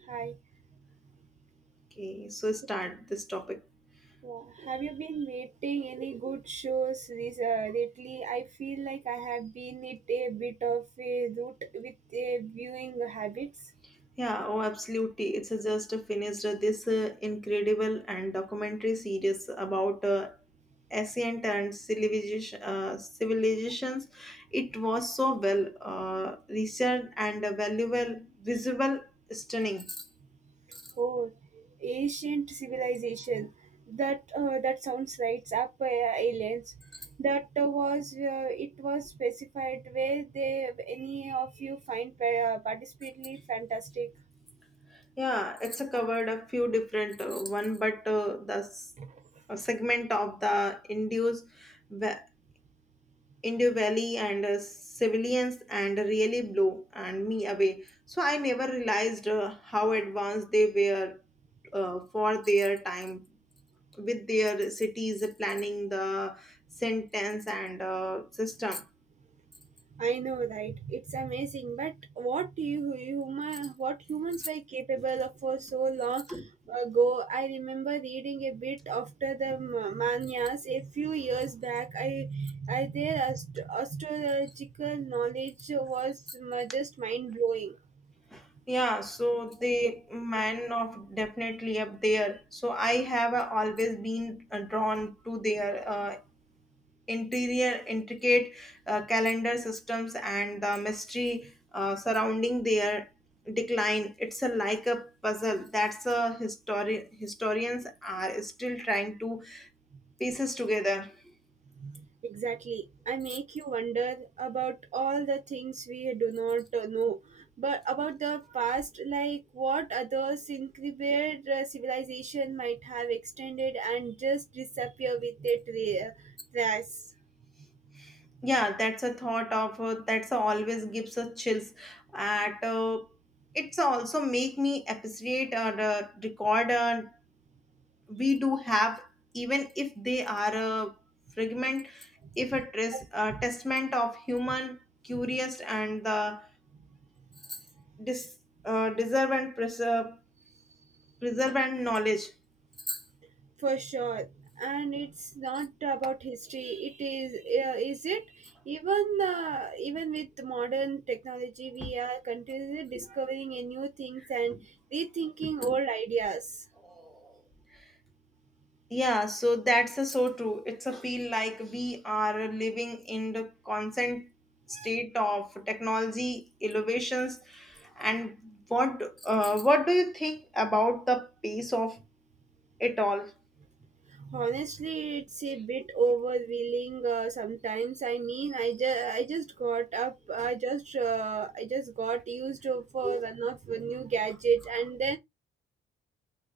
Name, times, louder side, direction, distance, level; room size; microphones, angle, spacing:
voice 1, 0.0-0.3 4.2-13.7 31.0-36.7 37.2-44.1 49.0-49.2 70.0-87.8 89.8-89.9 91.5-91.6 111.8-127.0 142.9-143.0 150.5-150.6 153.6-154.3 154.6-166.6 174.7-174.9 184.1-195.2, right 6 dB, 35° right, 0.4 m, -32 dB
voice 2, 2.0-3.6 14.2-20.3 20.9-30.0 45.2-48.8 49.5-52.3 53.4-61.2 61.7-63.2 64.0-66.5 66.8-68.8 76.3-76.4 88.3-88.4 88.7-96.2 97.1-103.1 103.5-109.7 110.2-111.1 128.0-128.1 128.4-133.1 133.5-137.1 138.1-139.1 139.3-140.9 141.4-142.1 142.4-144.8 145.0-146.5 148.0-148.3 148.6-150.1 151.2-152.3 152.9-153.0 162.9-163.0 165.6-165.7 166.8-167.2 168.9-174.2 174.7-182.0 182.8-183.3 193.0-193.2, equal, ahead, 1.2 m, -30 dB
3.0 x 2.4 x 3.6 m
cardioid pair, 90°, 20 cm